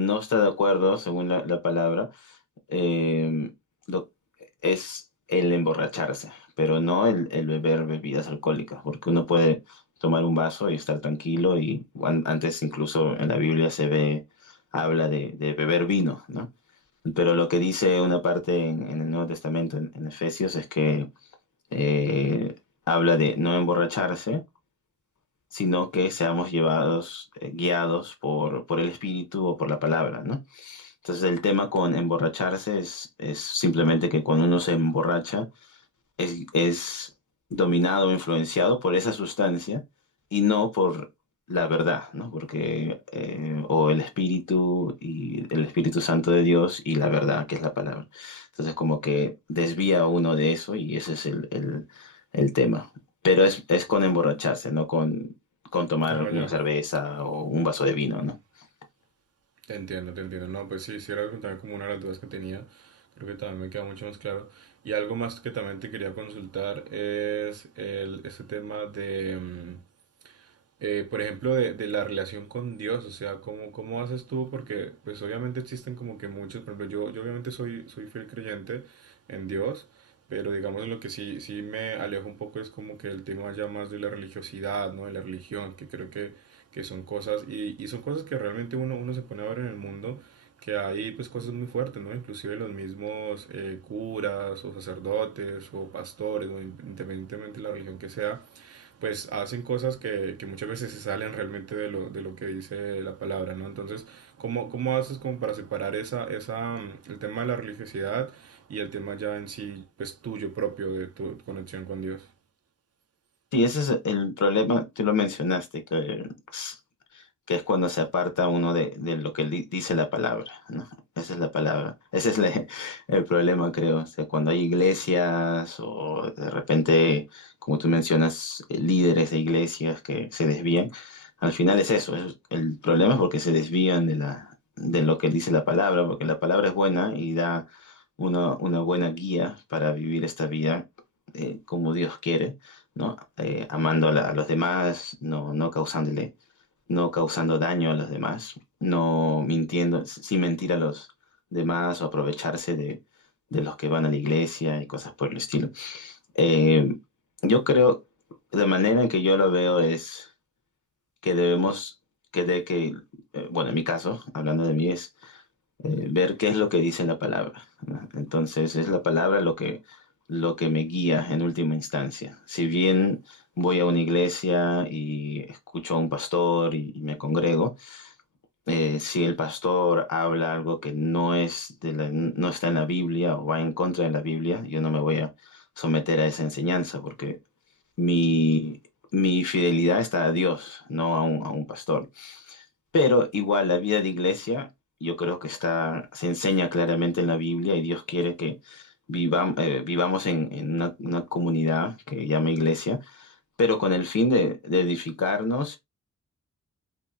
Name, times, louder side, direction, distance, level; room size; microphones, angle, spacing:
voice 1, 0.0-2.1 2.7-3.5 3.9-4.0 4.6-5.0 5.3-9.6 10.0-14.2 14.7-16.5 17.2-21.1 21.7-22.5 22.9-24.4 25.5-35.5 36.2-37.1 37.5-39.8 40.3-41.0 41.5-52.9 53.2-55.2 55.7-58.3 113.5-116.2 116.5-116.7 117.5-120.8 121.2-134.5 134.8-137.6 138.2-140.8 141.3-146.3 146.9-148.5 148.8-151.1 151.5-153.0 153.5-156.9 157.4-158.0 158.5-160.3 161.2-161.9 162.3-163.0 163.3-165.3 165.8-169.8 170.3-173.2 173.6-178.1 178.7-187.3 188.0-188.8 189.1-192.6 192.9-194.7 195.0-198.8 199.1-203.3 203.6-205.8, left 3 dB, 75° left, 0.7 m, -25 dB
voice 2, 56.1-56.6 59.7-69.8 70.2-70.5 70.8-112.3, right 7 dB, 55° right, 0.5 m, -33 dB
2.8 x 2.5 x 2.4 m
wide cardioid pair, 110°, 30 cm